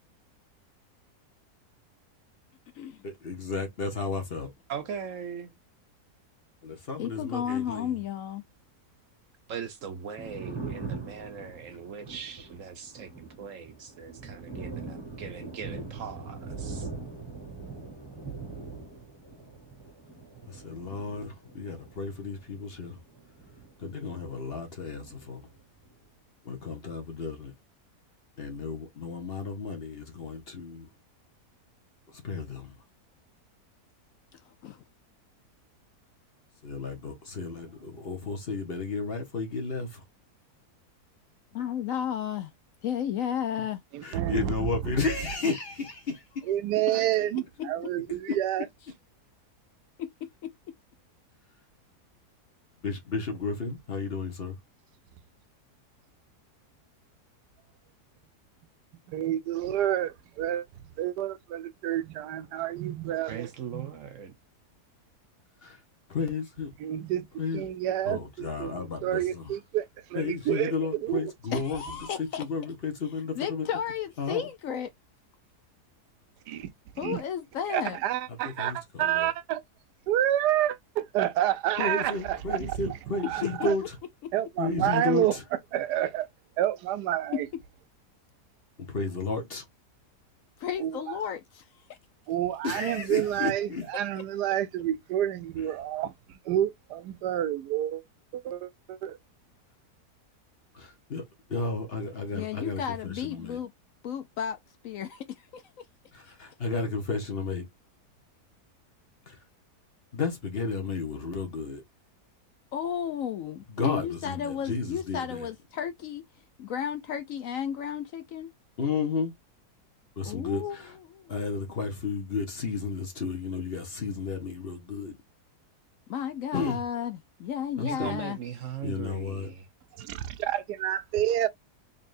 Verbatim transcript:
Exact. That's how I felt. Okay. People going home, y'all. But it's the way and the manner in which that's taking place that's kind of giving a giving giving pause. I said, Lord, we gotta pray for these people too, because they're gonna have a lot to answer for when it comes time for judgment, and no no amount of money is going to spare them. Say it like the say it like the old folks say, you better get right before you get left. My Lord, yeah, yeah. Amen. You know what, baby? Amen. Hallelujah. Bishop, Bishop Griffin, how you doing, sir? Praise the Lord. Praise the Lord for the third time. How are you, brother? Praise the Lord. Praise Him. Praise. Yes. Oh, God, I'm about to say. Praise the Lord. Praise glory. Praise Him in the Victoria's uh, Secret. Who is that? I think I was called praise Him, praise Him, praise Him, Lord. Help my mind, Lord. Help my mind. Praise the Lord. Praise the Lord. Oh, I didn't realize, I didn't realize the recording you were on. Oops, I'm sorry, Lord. Yeah, yo, I, I got. Yeah, you I got, got a beat boop boop bop spirit. I got a confession to make. That spaghetti I made was real good. Oh, God, you said it was. Jesus you said it was turkey, ground turkey, and ground chicken. Mm-hmm. With some Ooh. good. I added quite a few good seasonings to it. You know, you got to season that meat real good. My God. Yeah, yeah. It's going to make me hungry. You know what? I cannot bear.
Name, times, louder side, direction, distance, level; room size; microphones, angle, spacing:
voice 1, 3.0-4.5 6.6-8.0 20.5-23.0 23.8-25.5 26.4-27.5 28.4-30.9 32.1-32.8 36.6-40.0 44.0-46.2 46.9-47.3 47.6-47.8 52.8-54.6 65.6-65.8 66.1-66.7 67.4-67.7 68.1-69.4 70.1-73.7 74.2-74.5 78.4-79.3 81.8-84.0 84.6-85.4 88.8-89.6 92.6-93.9 100.7-101.2 101.5-103.6 106.1-107.7 109.3-109.4 110.1-111.8 113.7-115.5 118.8-119.3 120.2-120.9 121.3-125.2 126.5-126.8 127.8-128.2 128.8-129.5, left 4 dB, 40° left, 1.1 m, -33 dB
voice 2, 4.7-5.6 9.5-16.9 63.3-64.3 127.9-129.7, right 7 dB, 65° right, 0.9 m, -39 dB
voice 3, 7.0-8.4 34.3-34.8 41.6-42.5 42.8-43.8 50.0-50.1 50.4-50.5 71.5-72.4 73.4-74.9 77.0-78.0 83.6-83.7 90.6-91.6 102.3-103.7 104.0-104.6 104.8-105.8 106.3-106.4 112.7-116.2 116.6-118.5 120.3-120.8 126.1-128.4, left 9 dB, 70° left, 0.9 m, -33 dB
Thunder, 9.9-24.4 24.6-25.9, right 4 dB, 15° right, 1.2 m, -42 dB
voice 4, 43.9-44.5 46.5-48.7 59.1-63.9 66.8-67.3 67.5-68.7 69.0-71.3 76.5-76.7 77.0-77.2 77.7-79.6 80.1-83.8 84.3-85.4 85.7-86.3 86.6-87.5 90.8-91.2 92.3-98.0 98.3-99.2 130.0-131.5, right 12 dB, 85° right, 1.2 m, -29 dB
4.1 x 3.4 x 2.5 m
omnidirectional pair, 1.7 m